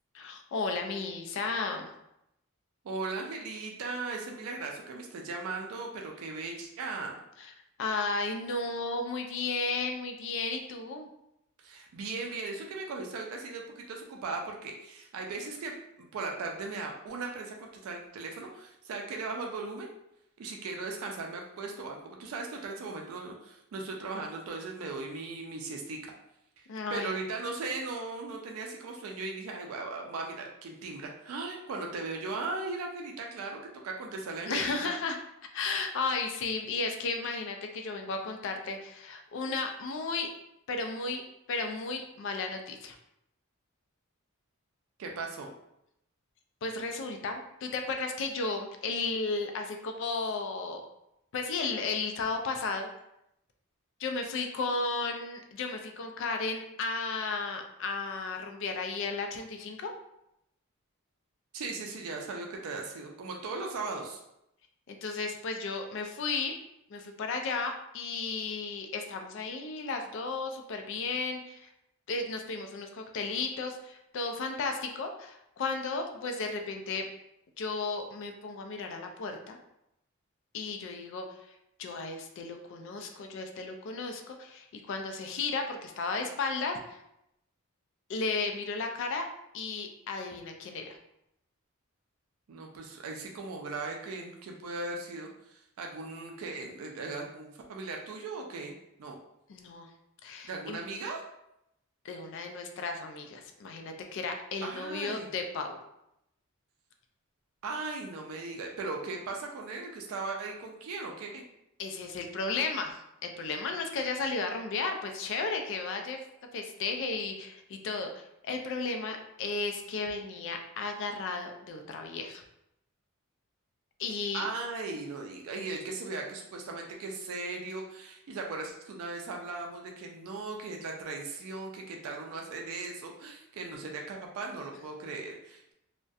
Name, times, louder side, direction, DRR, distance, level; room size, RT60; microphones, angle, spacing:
voice 1, 0.1-1.9 7.4-7.5 7.8-11.1 26.7-27.2 34.5-35.2 35.5-40.3 40.7-41.2 41.5-42.9 46.6-50.9 51.3-52.9 54.0-59.9 64.9-66.5 66.9-71.7 72.1-77.1 77.6-79.6 80.5-87.0 88.1-89.3 89.5-91.0 99.5-99.9 100.2-100.8 102.0-105.8 111.8-116.2 116.5-122.4 124.0-124.5, left 4 dB, 60° left, 5 dB, 0.3 m, -34 dB
voice 2, 2.8-7.1 11.6-19.9 20.4-26.1 26.6-26.7 26.9-34.9 45.0-45.5 61.5-64.2 92.5-98.7 99.0-99.2 100.5-101.2 104.6-105.3 107.6-111.4 124.3-135.7, right 3 dB, 75° right, 1 dB, 0.3 m, -38 dB
2.3 x 2.1 x 2.6 m, 0.82 s
head